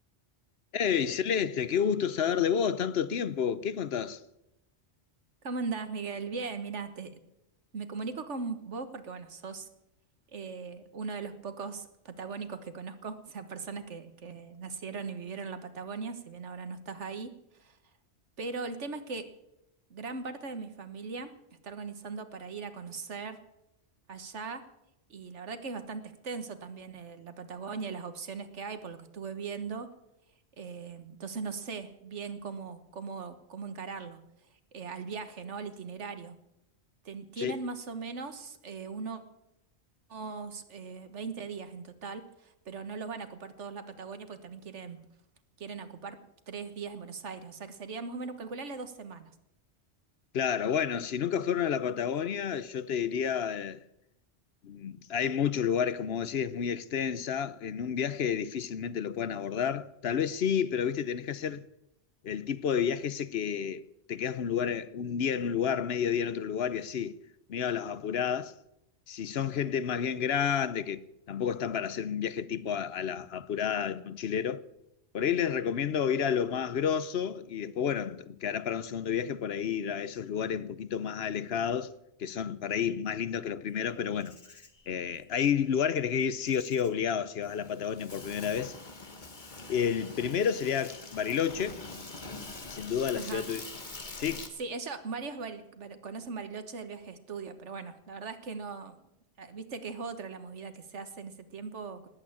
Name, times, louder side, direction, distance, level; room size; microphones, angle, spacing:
voice 1, 0.7-4.2 37.4-37.6 50.3-53.8 54.6-61.6 62.2-63.8 64.1-67.2 67.5-68.5 69.1-74.6 75.1-81.9 82.2-84.4 84.9-88.8 89.7-91.8 92.7-93.6 94.2-94.5, left 8 dB, 65° left, 0.9 m, -30 dB
voice 2, 5.4-7.2 7.7-9.7 10.3-17.3 17.6-17.8 18.4-19.3 19.9-21.3 21.6-23.4 24.1-24.6 25.1-29.9 30.6-34.2 34.7-36.4 37.0-39.2 40.1-45.0 45.6-46.2 46.5-49.3 93.1-93.4 94.6-99.0 99.4-102.1, right 4 dB, 85° right, 1.7 m, -39 dB
Insect, 83.8-94.5, left 3 dB, 45° left, 1.8 m, -45 dB
19.0 x 8.9 x 8.5 m
omnidirectional pair, 1.2 m